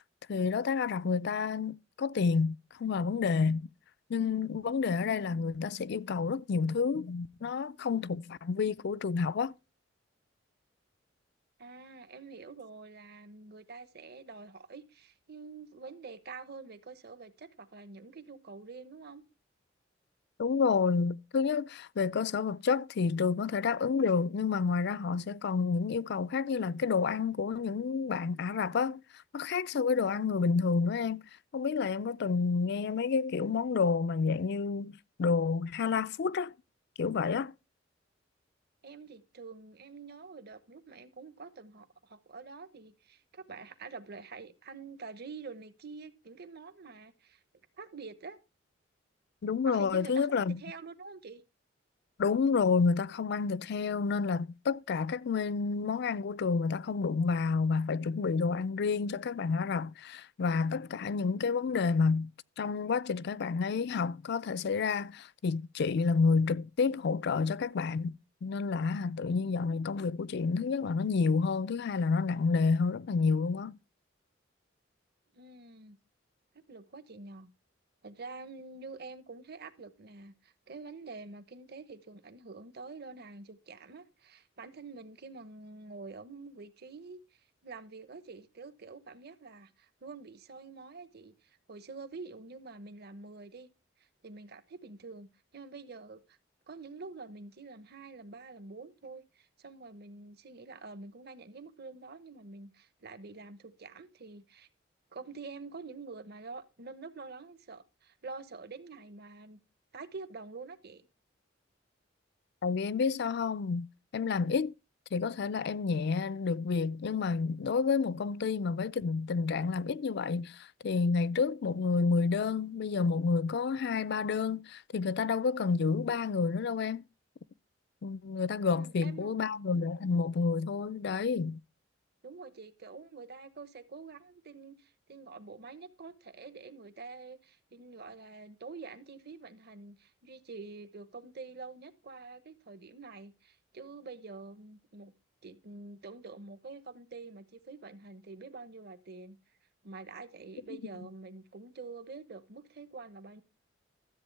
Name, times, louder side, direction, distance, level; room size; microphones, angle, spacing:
voice 1, 0.3-3.7 4.1-9.5 20.4-29.0 29.3-31.2 31.5-36.5 37.0-37.5 49.4-50.6 52.2-62.3 62.6-68.2 68.4-73.8 112.6-113.9 114.1-114.7 115.1-127.0 128.0-131.6, left 5 dB, 60° left, 0.4 m, -29 dB
voice 2, 11.6-19.2 38.8-47.4 47.8-48.4 49.7-51.4 75.3-76.0 76.7-77.5 78.0-87.2 87.6-93.7 94.2-96.4 96.7-104.7 105.1-109.6 109.9-111.0 128.7-129.4 132.2-145.1 145.4-149.4 149.8-153.4, right 4 dB, 55° right, 1.0 m, -47 dB
13.0 x 7.8 x 3.3 m
head